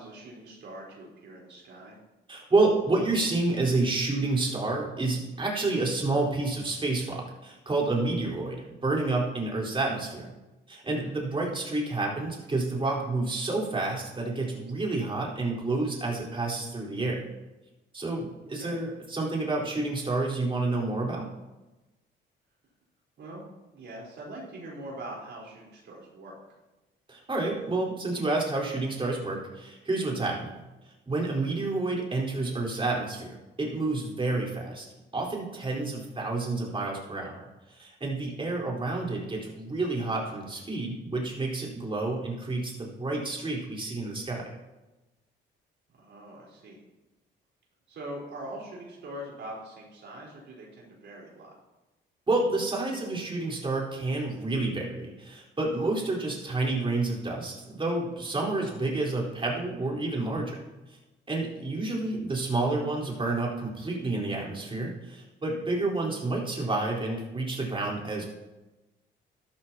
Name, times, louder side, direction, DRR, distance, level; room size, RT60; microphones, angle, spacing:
voice 1, 0.0-2.0 11.0-11.1 18.6-18.8 23.2-26.6 45.9-46.8 47.9-51.6, right 1 dB, 65° right, -4 dB, 4.3 m, -43 dB
voice 2, 2.3-10.3 10.7-17.2 17.9-21.3 27.1-30.5 31.1-34.9 35.1-44.5 52.3-60.6 61.3-68.2, right 2 dB, 25° right, -3 dB, 4.3 m, -29 dB
13.0 x 12.5 x 2.9 m, 1.0 s
cardioid pair, 90°, 20 cm